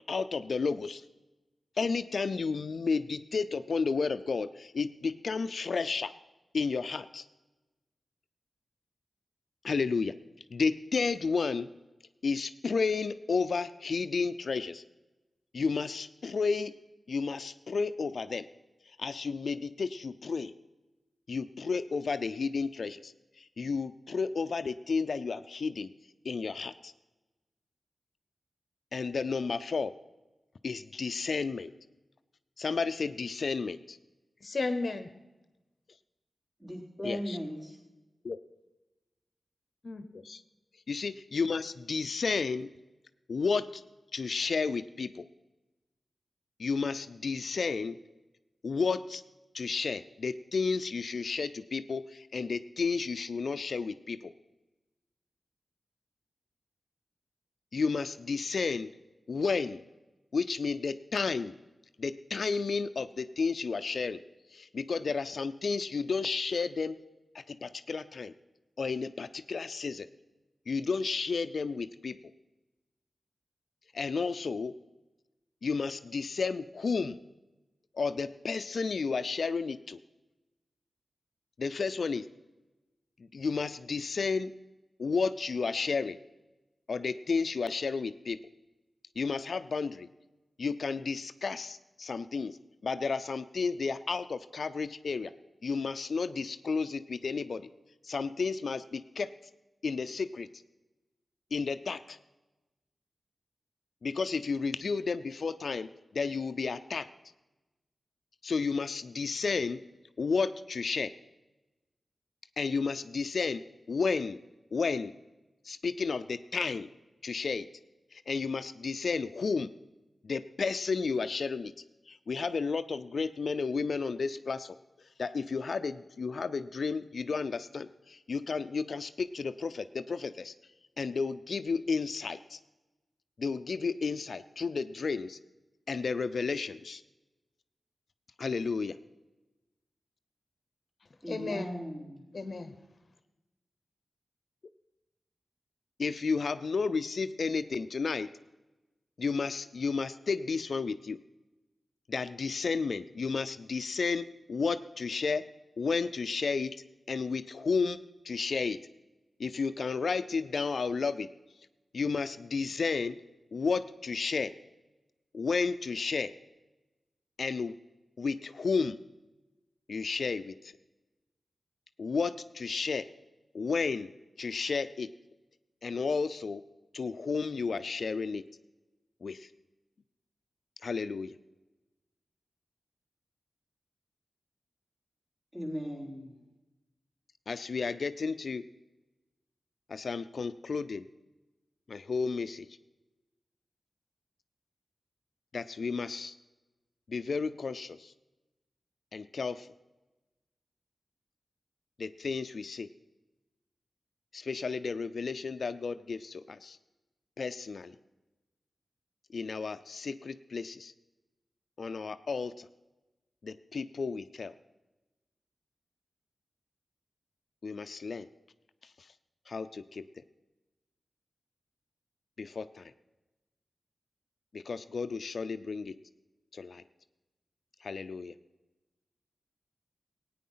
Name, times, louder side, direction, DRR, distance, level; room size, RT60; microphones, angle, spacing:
voice 1, 0.1-1.0 1.8-6.1 6.5-7.2 9.6-10.1 10.5-11.7 12.2-14.8 15.5-16.7 17.1-18.4 19.0-20.5 21.3-25.9 26.2-26.9 28.9-29.9 30.6-31.7 32.6-34.0 37.0-37.4 38.3-38.4 40.1-40.4 40.9-42.7 43.3-43.8 44.1-45.2 46.6-48.0 48.6-49.2 49.5-54.3 57.7-58.9 59.3-59.8 60.3-61.6 62.0-64.2 64.5-67.0 67.3-68.3 68.8-70.1 70.7-72.2 73.9-74.7 75.6-77.2 77.9-80.0 81.6-82.3 83.3-84.5 85.0-86.2 86.9-88.4 89.2-90.1 90.6-92.6 92.8-95.3 95.6-97.7 98.0-99.3 99.8-100.5 101.5-102.2 104.0-107.1 108.4-109.8 110.2-111.1 112.6-113.6 113.9-114.4 114.7-115.1 115.6-116.9 117.2-117.7 118.1-119.7 120.2-121.7 122.1-124.8 125.2-130.5 131.0-132.6 133.4-135.4 135.9-137.0 138.4-139.0 146.0-148.3 149.2-151.2 152.1-155.4 155.8-158.0 158.2-158.8 159.4-161.3 161.9-163.2 163.5-164.5 165.3-166.3 167.4-167.7 168.2-169.0 169.9-170.7 172.0-173.1 173.5-174.1 174.4-175.1 175.8-176.6 176.9-178.4 179.2-179.5 180.8-181.3 187.5-188.6 189.9-191.0 191.9-192.7 195.5-196.3 197.1-198.1 199.1-199.7 202.0-202.9 204.3-206.8 207.4-207.9 209.3-210.9 211.8-212.7 213.4-214.5 217.6-218.3 219.5-220.0 222.4-222.9 224.5-225.9 226.5-226.8 227.8-228.3, left 4 dB, 65° left, 11 dB, 0.4 m, -32 dB
voice 2, 34.4-35.1 39.8-40.0 141.3-141.6 142.3-142.7, left 3 dB, 50° left, 10 dB, 0.9 m, -33 dB
voice 3, 36.6-37.7 141.2-142.2 185.5-186.3, equal, 20° right, -3 dB, 4.0 m, -37 dB
17.5 x 9.3 x 5.6 m, 1.1 s
wide cardioid pair, 125°, 0 cm